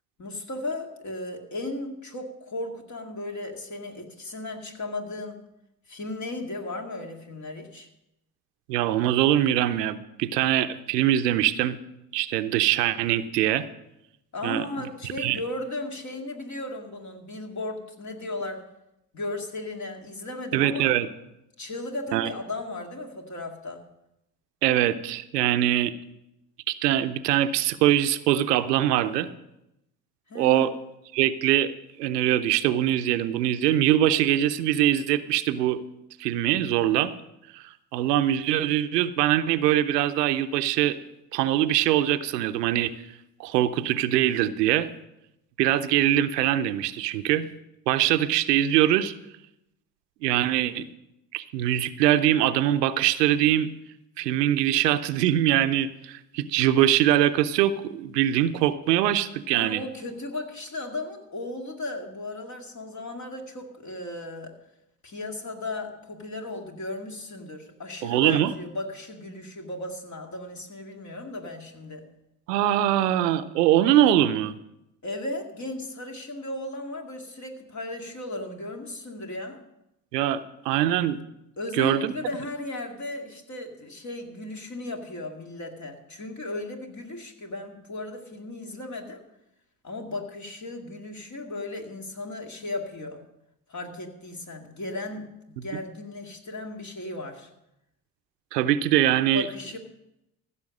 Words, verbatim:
Mustafa, e, en çok korkutan böyle seni etkisinden çıkamadığın film neydi? Var mı öyle filmler hiç? Ya olmaz olur mu İrem ya? Bir tane film izlemiştim. İşte The Shining diye. Ya, Aa, şey gördüm, şeyini biliyorum bunun. Billboard ne diyorlar? Görselini izlemedim evet ama evet. çığlık atan Ya, bir adam var değil mi fotoğrafta? evet yani iki tane bir tane psikolojisi bozuk ablam vardı. O He. sürekli öneriyordu işte bunu izleyelim bunu izleyelim. Yılbaşı gecesi bize izletmişti bu filmi zorla. Allah'ım izliyoruz izliyoruz. Ben hani böyle biraz daha yılbaşı panolu bir şey olacak sanıyordum. Hani korkutucu değildir diye. Biraz gerilim falan demişti çünkü. Başladık işte izliyoruz. Yani müzikler diyeyim, adamın bakışları diyeyim, filmin gidişatı diyeyim yani hiç yılbaşıyla alakası yok. Bildiğin korkmaya başladık Ama yani. o kötü bakışlı adamın oğlu da bu aralar son zamanlarda çok e, piyasada popüler oldu, görmüşsündür. Aşırı Oğlu mu? benziyor bakışı gülüşü babasına. Adamın ismini bilmiyorum da ben şimdi. Aa, o onun oğlu mu? Evet, genç sarışın bir oğlan var, böyle sürekli paylaşıyorlar, onu görmüşsündür ya. Ya aynen gördüm. Özellikle de her yerde işte şey gülüşünü yapıyor millete. Çünkü öyle bir gülüş ki, ben bu arada filmi izlemedim. Ama bakışı, gülüşü böyle insanı şey yapıyor. Fark ettiysen geren, gerginleştiren bir şey var. Tabii ki de yani Bakışı.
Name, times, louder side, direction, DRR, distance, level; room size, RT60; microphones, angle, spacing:
voice 1, 0.2-5.4 5.9-7.9 14.3-18.6 19.1-20.9 21.6-23.8 30.3-30.7 59.5-64.5 65.0-72.1 75.0-79.6 81.6-89.2 89.8-93.2 93.7-97.5 99.3-99.8, left 2 dB, 35° left, 3 dB, 2.3 m, -35 dB
voice 2, 8.7-11.8 12.1-13.7 14.4-14.6 15.2-15.4 20.5-21.1 22.1-22.3 24.6-25.9 26.7-29.3 30.3-30.7 31.1-31.7 32.0-35.8 36.2-37.1 37.5-41.0 41.3-42.9 43.4-44.9 45.6-47.5 47.9-49.1 50.2-50.8 51.3-53.7 54.2-59.8 68.0-68.5 72.5-74.5 80.1-81.2 81.7-82.1 98.5-99.5, right 12 dB, 85° right, 12 dB, 0.7 m, -23 dB
15.0 x 7.0 x 6.5 m, 0.87 s
hypercardioid pair, 55°, 47 cm